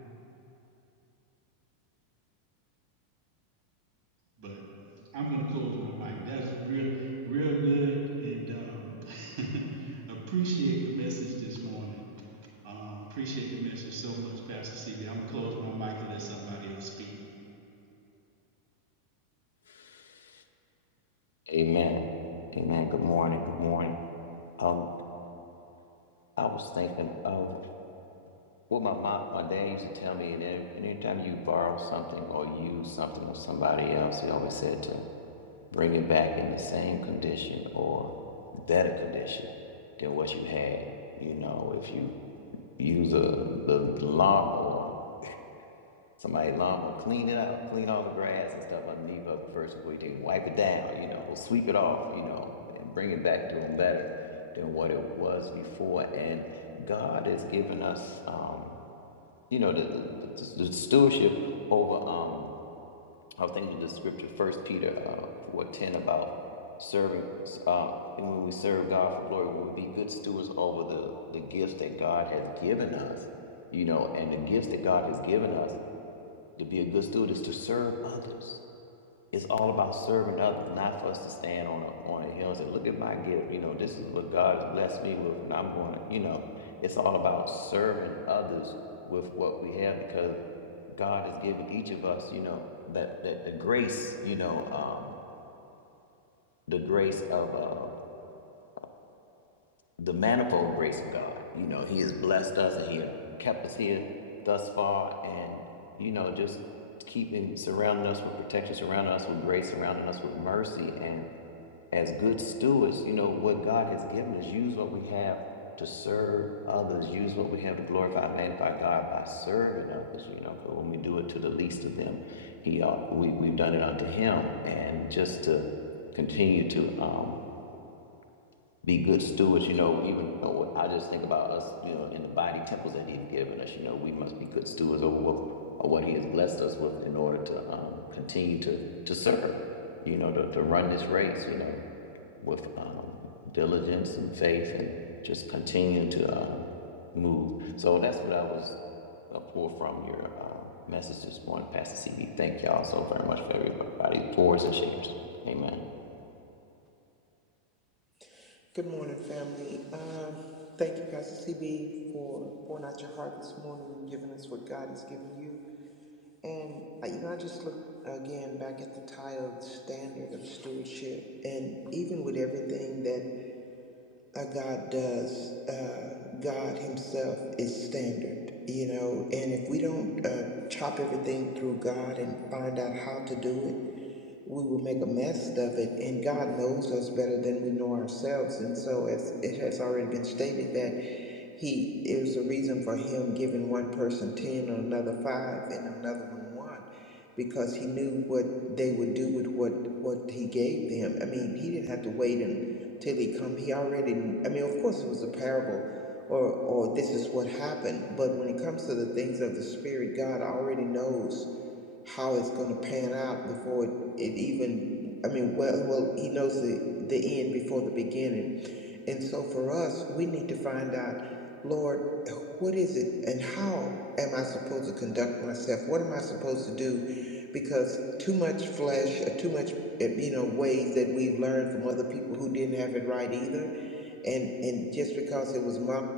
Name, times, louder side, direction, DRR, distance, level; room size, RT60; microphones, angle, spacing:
voice 1, 5.1-12.0 12.6-17.1, right 3 dB, 60° right, -1 dB, 1.5 m, -33 dB
voice 2, 19.7-20.4 21.5-22.1 22.5-23.9 24.6-24.9 26.4-27.6 28.7-35.0 35.7-38.1 38.5-39.5 40.0-40.9 41.2-42.1 42.8-44.9 45.2-45.4 46.2-54.3 54.5-58.7 59.5-62.5 63.4-66.3 66.8-73.2 73.7-75.7 76.6-78.6 79.3-88.7 89.1-90.4 91.0-95.1 96.7-97.9 100.0-103.1 103.4-104.0 104.4-105.6 106.0-106.6 107.1-111.3 111.9-115.4 115.8-125.7 126.1-127.4 128.8-138.8 139.1-139.6 140.1-141.8 142.4-143.2 143.5-144.9 145.2-146.6 147.1-148.8 149.3-155.1 155.4-155.8, left 6 dB, 80° left, 8 dB, 0.3 m, -29 dB
voice 3, 158.2-160.4 160.8-165.6 166.4-167.8 168.0-173.2 174.3-178.4 178.7-183.7 184.5-199.7 200.0-202.6 203.0-205.8 206.3-211.4 212.1-221.3 221.6-223.9 224.2-229.7 230.0-236.0, left 1 dB, ahead, 1 dB, 0.7 m, -32 dB
7.6 x 3.7 x 6.2 m, 3.0 s
hypercardioid pair, 90°, 0 cm